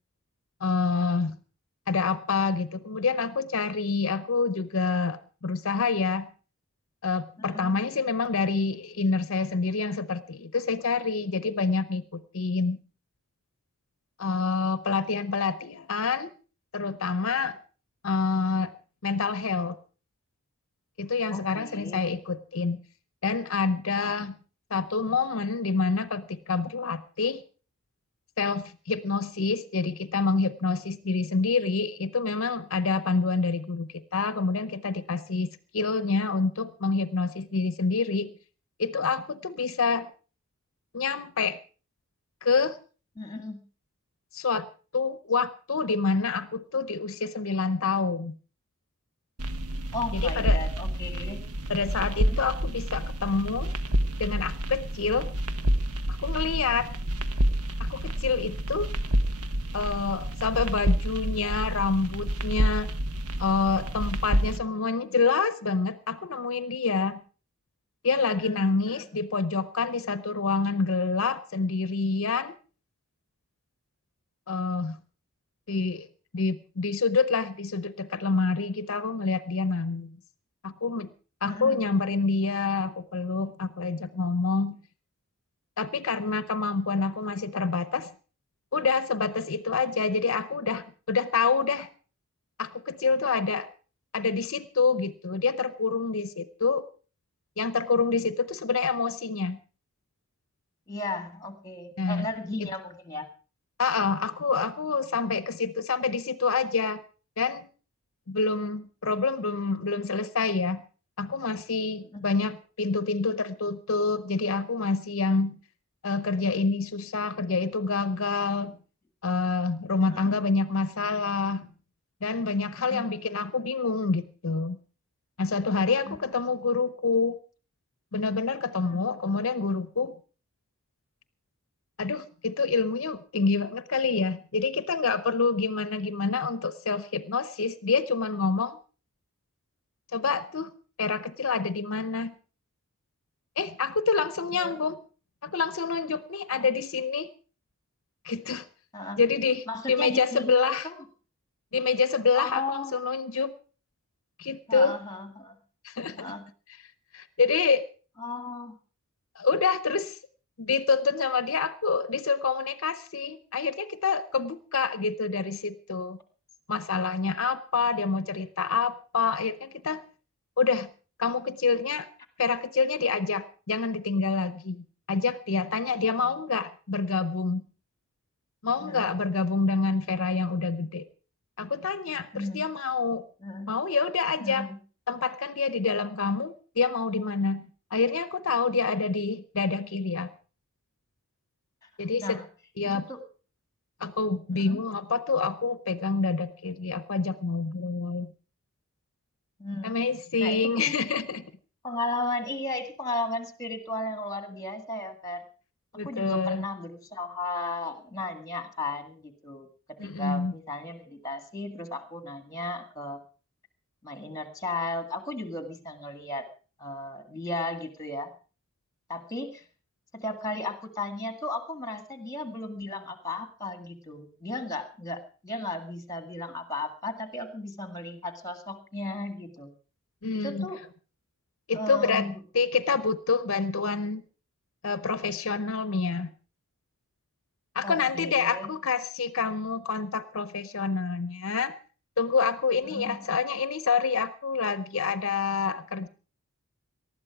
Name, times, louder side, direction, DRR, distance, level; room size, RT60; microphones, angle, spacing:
voice 1, 0.6-1.4 1.9-6.3 7.0-12.8 14.2-16.3 16.7-17.6 18.0-18.7 19.0-19.8 21.0-22.8 23.2-24.4 24.7-27.4 28.4-38.3 38.8-40.1 40.9-41.6 42.4-42.8 44.3-44.7 44.9-48.3 50.1-50.6 51.7-53.7 54.2-55.3 56.1-56.9 57.8-58.9 59.7-62.9 63.4-67.2 68.0-72.5 74.5-75.0 75.7-76.1 76.3-80.2 80.6-81.1 81.4-84.8 85.8-88.1 88.7-91.9 92.6-93.7 94.1-96.8 97.6-99.6 102.0-102.3 102.6-102.7 103.8-107.0 107.4-107.7 108.3-110.8 111.2-115.6 116.0-118.8 119.2-121.7 122.2-124.8 125.4-127.4 128.1-130.1 132.0-138.8 140.1-140.7 141.0-142.3 143.6-145.0 145.4-147.3 148.2-148.7 149.2-150.9 151.7-153.5 154.4-154.9 155.8-156.3 157.1-157.8 159.4-160.2 160.6-166.2 166.7-170.0 170.6-170.9 171.2-172.1 172.4-177.6 178.6-181.0 181.6-183.2 183.7-184.7 185.1-190.3 192.0-192.4 192.8-193.1 194.0-198.3 199.8-201.4 206.0-206.6 210.0-210.5 230.2-230.7 231.7-232.3 232.5-234.2 234.8-236.3 237.7-241.7 242.2-246.1, left 4 dB, 65° left, 14 dB, 0.7 m, -27 dB
voice 2, 7.4-8.0 21.3-22.0 24.1-24.3 43.2-43.6 49.9-51.5 52.1-52.4 68.3-69.0 81.4-81.9 100.9-103.3 112.0-112.3 120.1-120.4 122.8-123.1 125.8-126.2 128.8-129.1 144.5-144.8 146.5-146.7 148.9-149.3 149.7-151.1 152.3-152.9 154.7-155.6 156.2-156.5 158.2-158.8 176.2-176.3 178.8-179.2 182.3-182.7 183.4-183.8 184.4-184.8 191.8-191.9 192.2-192.5 192.8-193.2 194.5-194.8 199.6-200.0 200.4-201.0 201.8-205.4 206.0-209.7 210.0-213.2 214.0-216.5 216.8-218.3 219.1-219.6 220.1-229.7 230.3-230.8 231.7-232.4 237.8-238.7 242.8-243.4, left 2 dB, 15° left, 8 dB, 2.0 m, -35 dB
sound 1, 49.4-64.6, equal, 85° right, 1.1 m, -28 dB
19.0 x 13.0 x 4.7 m, 0.38 s
head